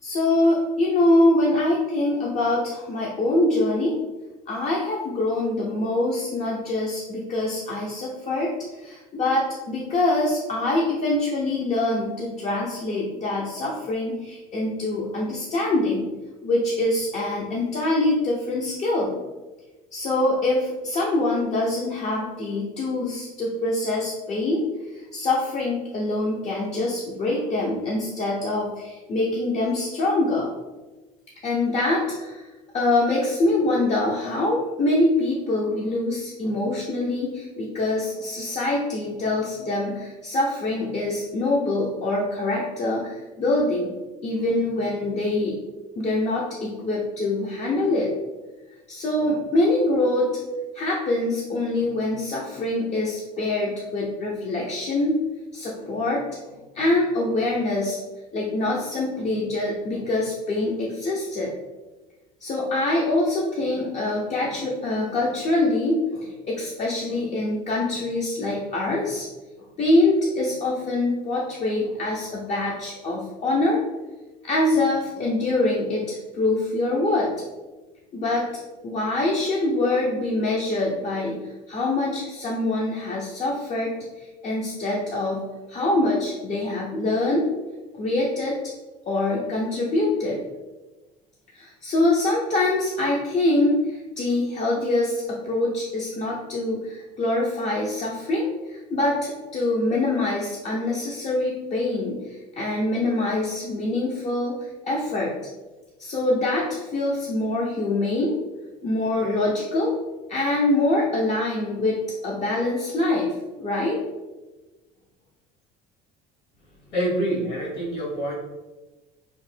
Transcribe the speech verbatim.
So, you know, when I think about my own journey, I have grown the most not just because I suffered, but because I eventually learned to translate that suffering into understanding, which is an entirely different skill. So, if someone doesn't have the tools to process pain, suffering alone can just break them instead of making them stronger. And that uh, makes me wonder how many people we lose emotionally because society tells them suffering is noble or character building, even when they they're not equipped to handle it. So many growth happens only when suffering is paired with reflection, support, and awareness, like not simply just because pain existed. So I also think uh, catu- uh, culturally, especially in countries like ours, pain is often portrayed as a badge of honor, as if enduring it prove your worth. But why should worth be measured by how much someone has suffered instead of how much they have learned, created, or contributed? So sometimes I think the healthiest approach is not to glorify suffering, but to minimize unnecessary pain and minimize meaningful effort. So that feels more humane, more logical, and more aligned with a balanced life, right? I agree, and I think your point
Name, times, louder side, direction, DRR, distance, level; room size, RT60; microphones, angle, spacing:
voice 1, 0.0-4.0 4.5-16.1 16.4-19.2 19.9-30.5 31.4-32.5 32.7-44.0 44.2-45.6 46.0-48.1 48.9-50.3 50.7-55.2 55.5-58.0 58.3-61.5 62.4-69.3 69.6-73.8 74.4-77.4 78.1-87.5 87.9-88.6 89.1-90.4 91.5-105.4 106.0-108.4 108.8-110.0 110.3-114.0, left 2 dB, 40° left, -3 dB, 0.5 m, -24 dB
voice 2, 116.9-118.3, right 1 dB, 65° left, -5 dB, 1.5 m, -26 dB
3.0 x 2.0 x 3.2 m, 1.2 s
supercardioid pair, 85°, 19 cm